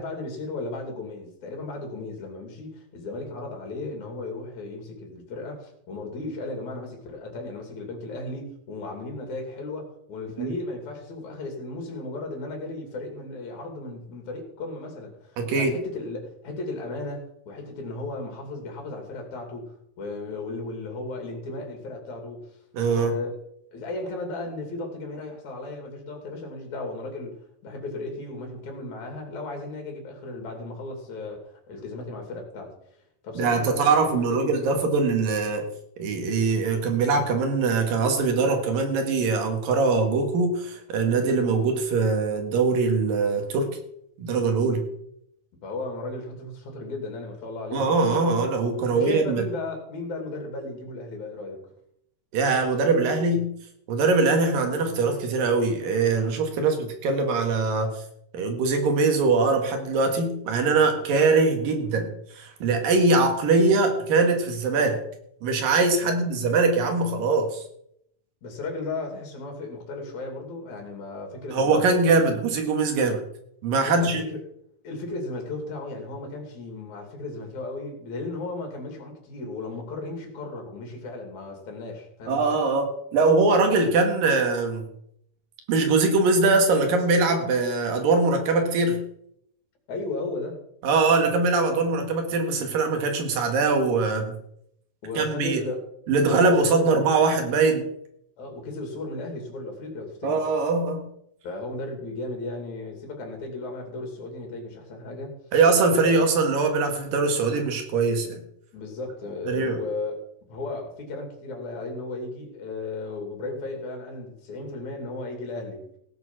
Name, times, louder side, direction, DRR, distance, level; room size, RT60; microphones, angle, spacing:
voice 1, 0.0-22.5 22.9-23.3 23.7-32.7 33.2-34.8 45.6-47.9 48.8-51.6 66.0-66.2 68.4-72.1 73.9-74.4 74.8-82.6 89.9-90.6 95.0-95.9 96.2-97.1 98.4-100.4 101.4-105.4 105.9-106.3 108.7-110.2 110.5-115.8, left 2 dB, 55° left, 3 dB, 3.9 m, -35 dB
voice 2, 15.4-15.7 22.7-23.1 33.4-35.7 36.0-43.7 44.2-44.9 47.7-49.4 52.3-53.5 53.9-58.0 58.3-65.0 65.4-67.6 71.5-73.2 73.6-74.2 82.3-84.9 85.7-89.0 90.8-94.4 95.2-95.6 96.1-97.8 100.2-101.1 105.5-108.4 109.5-109.8, right 3 dB, 80° right, 5 dB, 3.6 m, -22 dB
17.0 x 7.4 x 6.1 m, 0.73 s
omnidirectional pair, 4.0 m